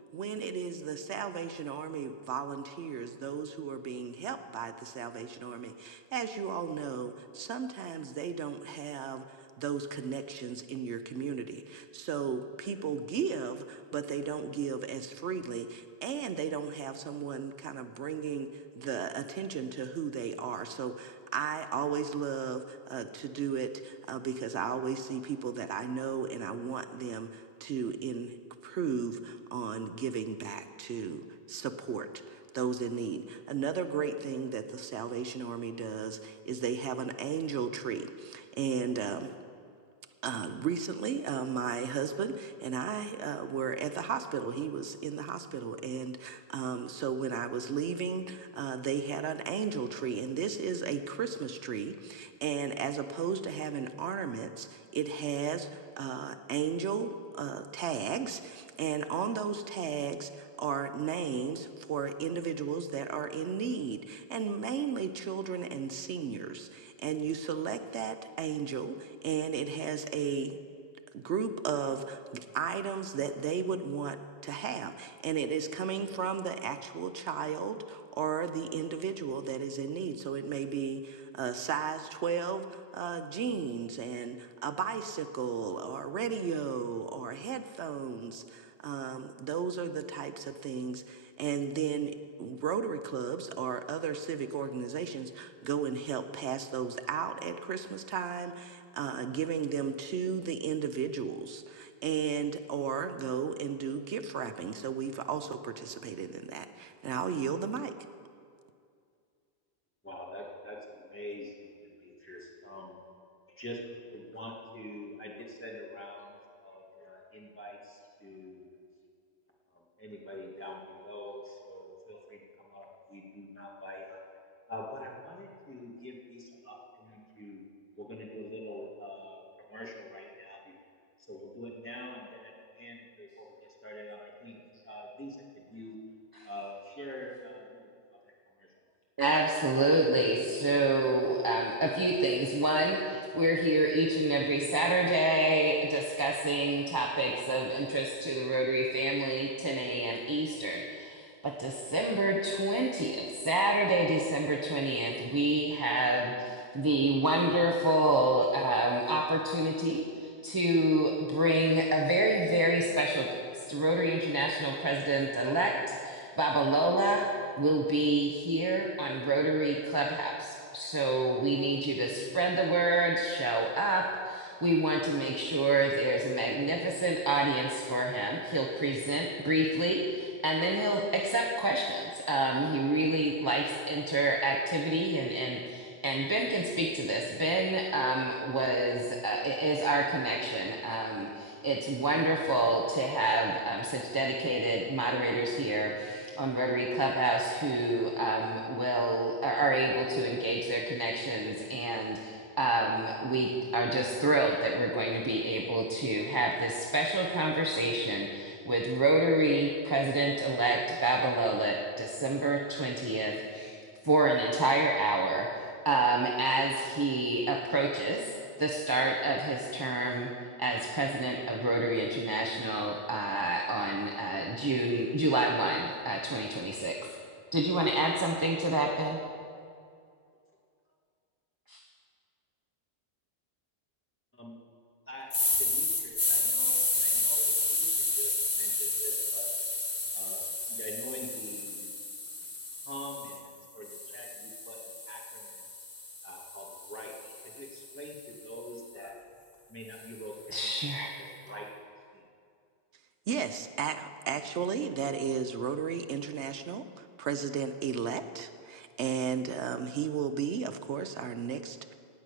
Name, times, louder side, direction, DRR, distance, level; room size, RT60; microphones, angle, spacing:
voice 1, 0.1-28.4 28.6-39.3 40.2-70.6 71.1-74.2 74.4-107.9 253.3-261.9, right 7 dB, 80° right, 10 dB, 1.0 m, -35 dB
voice 2, 110.0-113.0 113.6-113.8 114.1-116.3 116.6-118.7 119.7-124.3 124.7-127.6 128.0-130.7 131.3-136.0 136.4-138.3 138.6-138.7 234.3-234.6 235.1-239.5 240.1-241.9 242.7-245.7 246.2-249.2 249.7-250.7 251.2-251.7 252.1-252.2, left 1 dB, 10° left, -3 dB, 1.9 m, -45 dB
voice 3, 139.2-163.3 163.7-167.3 167.6-220.3 220.6-227.1 227.5-229.2 231.7-231.8 250.5-251.2, right 2 dB, 20° right, 1 dB, 0.9 m, -28 dB
sound 1, 235.3-243.4 243.9-248.1, left 2 dB, 40° left, 1.5 m, -31 dB
18.0 x 6.1 x 8.2 m, 2.3 s
omnidirectional pair, 1.1 m